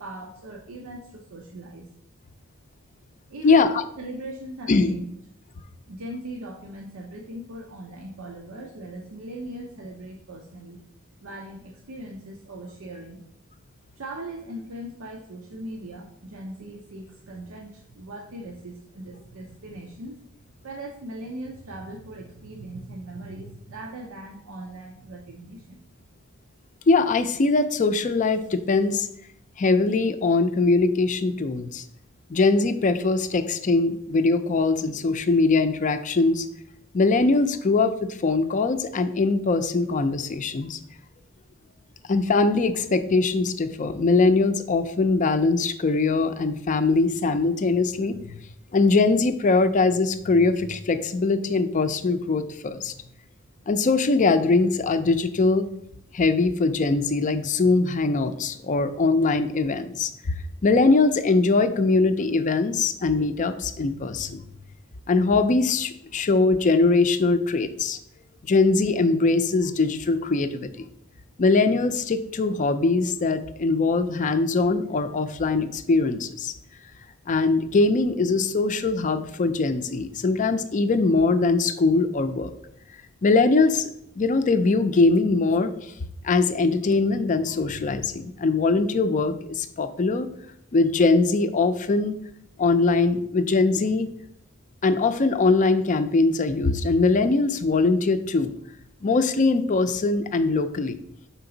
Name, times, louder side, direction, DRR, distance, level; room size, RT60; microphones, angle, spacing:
voice 1, 0.0-1.9 3.3-5.0 5.9-10.8 11.2-13.2 13.9-20.2 20.6-25.8, right 1 dB, 85° right, 1 dB, 0.7 m, -39 dB
voice 2, 3.4-3.8 4.7-4.9 26.9-29.1 29.6-31.8 32.3-36.5 36.9-40.8 42.1-48.4 48.7-52.9 53.7-55.7 56.1-60.3 60.6-64.4 65.1-68.0 68.4-70.8 71.4-76.5 77.3-82.5 83.2-83.9 84.2-85.9 86.2-90.3 90.7-92.1 92.6-94.1 94.8-98.5 99.0-101.0, left 3 dB, 40° left, 10 dB, 0.4 m, -22 dB
5.8 x 4.5 x 3.9 m, 0.74 s
head